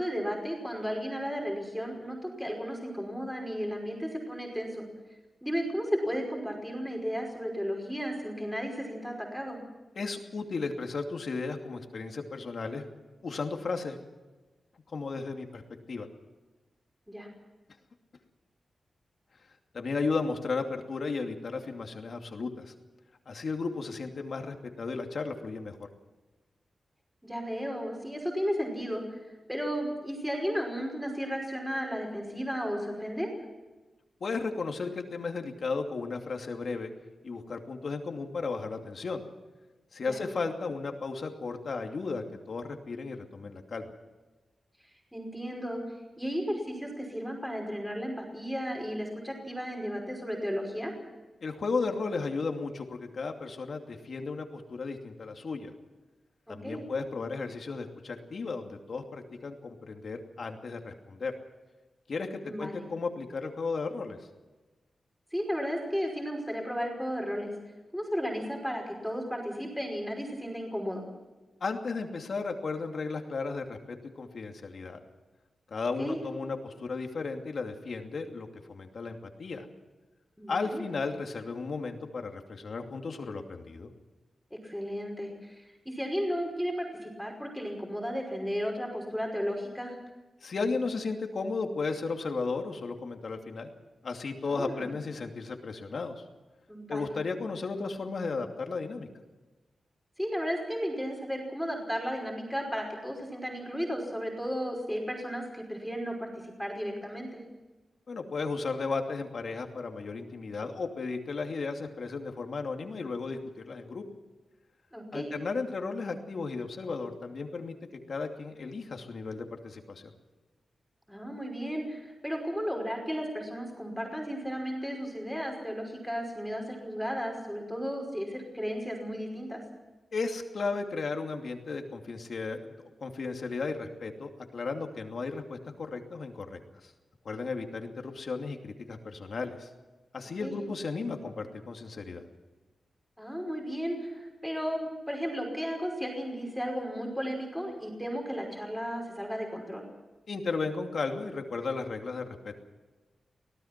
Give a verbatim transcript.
de debate, cuando alguien habla de religión, noto que algunos se incomodan y el ambiente se pone tenso. Dime, ¿cómo se puede compartir una idea sobre teología sin que nadie se sienta atacado? Es útil expresar tus ideas como experiencias personales usando frases como desde mi perspectiva. Ya. También ayuda a mostrar apertura y a evitar afirmaciones absolutas. Así el grupo se siente más respetado y la charla fluye mejor. Ya veo, sí, eso tiene sentido. Pero, ¿y si alguien aún así reacciona a la defensiva o se ofende? Puedes reconocer que el tema es delicado con una frase breve y buscar puntos en común para bajar la tensión. Si hace falta, una pausa corta ayuda a que todos respiren y retomen la calma. Entiendo. ¿Y hay ejercicios que sirvan para entrenar la empatía y la escucha activa en debates sobre teología? El juego de roles ayuda mucho porque cada persona defiende una postura distinta a la suya. Ok. También puedes probar ejercicios de escucha activa donde todos practican comprender antes de responder. ¿Quieres que te cuente Vale. cómo aplicar el juego de roles? Sí, la verdad es que sí me gustaría probar el juego de roles. ¿Cómo se organiza para que todos participen y nadie se sienta incómodo? Antes de empezar, acuerden reglas claras de respeto y confidencialidad. Cada uno Ok. toma una postura diferente y la defiende, lo que fomenta la empatía. Al Vale. final, reserven un momento para reflexionar juntos sobre lo aprendido. Excelente. ¿Y si alguien no quiere participar porque le incomoda defender otra postura teológica? Si alguien no se siente cómodo, puede ser observador o solo comentar al final. Así todos aprenden sin sentirse presionados. ¿Te Vale. gustaría conocer otras formas de adaptar la dinámica? Sí, la verdad es que me interesa saber cómo adaptar la dinámica para que todos se sientan incluidos, sobre todo si hay personas que prefieren no participar directamente. Bueno, puedes usar debates en parejas para mayor intimidad o pedir que las ideas se expresen de forma anónima y luego discutirlas en grupo. Ok. Alternar entre roles activos y de observador también permite que cada quien elija su nivel de participación. Ah, muy bien. Pero ¿cómo lograr que las personas compartan sinceramente sus ideas teológicas sin miedo a ser juzgadas, sobre todo si es creencias muy distintas? Es clave crear un ambiente de confidencia- confidencialidad y respeto, aclarando que no hay respuestas correctas o incorrectas. Recuerden evitar interrupciones y críticas personales. Así el grupo se Ok. anima a compartir con sinceridad. Ah, muy bien. Pero, por ejemplo, ¿qué hago si alguien dice algo muy polémico y temo que la charla se salga de control? Interven con calma y recuerda las reglas de respeto.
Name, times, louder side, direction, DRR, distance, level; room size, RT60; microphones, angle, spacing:
voice 1, 0.0-4.9 5.4-9.6 17.1-17.3 27.2-33.3 40.0-40.2 45.1-45.8 46.2-50.9 56.5-56.8 62.4-62.8 65.3-67.5 67.9-71.0 76.0-76.2 80.4-80.9 84.5-90.0 94.5-94.9 96.7-97.1 100.2-107.4 114.9-115.3 121.1-129.6 140.4-140.6 143.2-149.8, equal, ahead, 0 dB, 5.4 m, -34 dB
voice 2, 10.0-12.9 13.2-14.0 14.9-15.6 15.9-16.1 19.7-22.7 23.3-25.8 34.2-36.9 37.2-39.2 39.9-43.9 51.4-55.7 56.5-61.3 62.1-64.2 71.6-75.0 75.7-79.7 80.5-83.9 90.4-93.7 94.0-96.2 96.9-99.1 108.1-114.0 115.1-117.8 118.1-120.1 130.1-132.7 133.0-136.9 137.2-139.7 140.1-142.3 150.3-152.6, left 4 dB, 60° left, 3 dB, 2.6 m, -34 dB
25.0 x 18.0 x 6.0 m, 1.2 s
wide cardioid pair, 105°, 0 cm